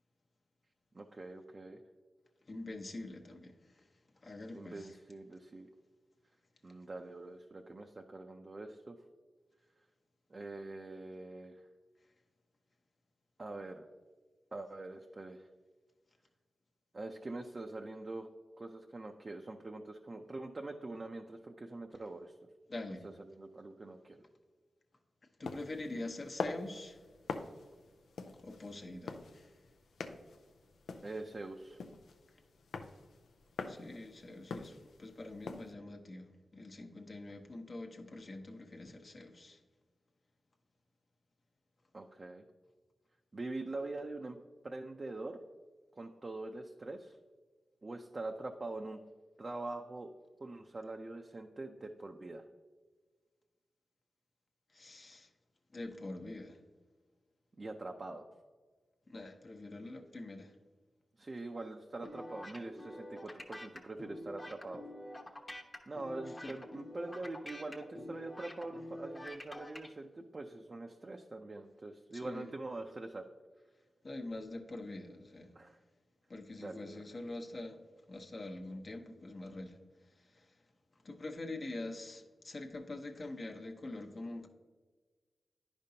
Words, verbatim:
Ok, ok. Invencible también. Hágale pues. Invencible, sí. Mm, Dale, bro, espera que me está cargando esto. Eh, a ver, a ver, espere. Ah, es que me está saliendo cosas que no quiero. Son preguntas como. Pregúntame tú una mientras porque se me trabó esto. Me Dale. está saliendo algo que no quiero. ¿Tú preferirías ser Zeus o Poseidón? Eh, Zeus. Sí, Zeus es, pues para mí es más llamativo. El cincuenta y nueve punto ocho por ciento prefiere ser Zeus. Ok. ¿Vivir la vida de un emprendedor con todo el estrés o estar atrapado en un trabajo con un salario decente de por vida? De por vida. Y atrapado. Nah, prefiero la primera. Sí, igual estar atrapado. Mire, sesenta y cuatro por ciento prefiere estar atrapado. No, el ser emprendedor igualmente estar ahí atrapado en un pa- en un salario decente, pues es un estrés también. Entonces, igualmente me Sí. voy a estresar. No hay más de por vida, o sea. Porque si Dale, fuese bro. solo hasta, hasta algún tiempo, pues más rela. ¿Tú preferirías ser capaz de cambiar de color como un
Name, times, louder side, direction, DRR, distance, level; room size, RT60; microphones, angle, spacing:
voice 1, 0.9-1.8 4.5-5.7 6.6-9.0 10.3-11.6 13.4-13.9 14.5-15.5 16.9-18.3 18.6-22.3 23.0-24.2 25.9-26.1 31.0-31.8 41.9-42.4 43.3-44.4 44.6-45.4 45.9-47.2 47.8-49.0 49.4-50.1 50.4-52.4 57.6-58.3 61.2-64.8 65.9-73.2 75.5-75.8 76.6-77.1, right 2 dB, 40° right, 2 dB, 0.5 m, -44 dB
voice 2, 2.5-3.8 4.2-4.9 22.7-23.1 25.4-27.0 28.3-29.5 33.7-39.6 54.7-55.3 55.7-56.6 59.1-60.5 66.4-66.5 72.2-72.5 74.0-75.5 76.3-77.8 78.1-79.8 80.2-80.5 81.0-84.5, left 2 dB, 50° left, 3 dB, 1.0 m, -45 dB
sound 1, 25.4-35.7, left 4 dB, 90° left, 0.4 m, -45 dB
sound 2, 62.0-69.9, left 1 dB, 25° left, 1.0 m, -47 dB
10.5 x 5.2 x 2.8 m, 1.4 s
cardioid pair, 65°, 0 cm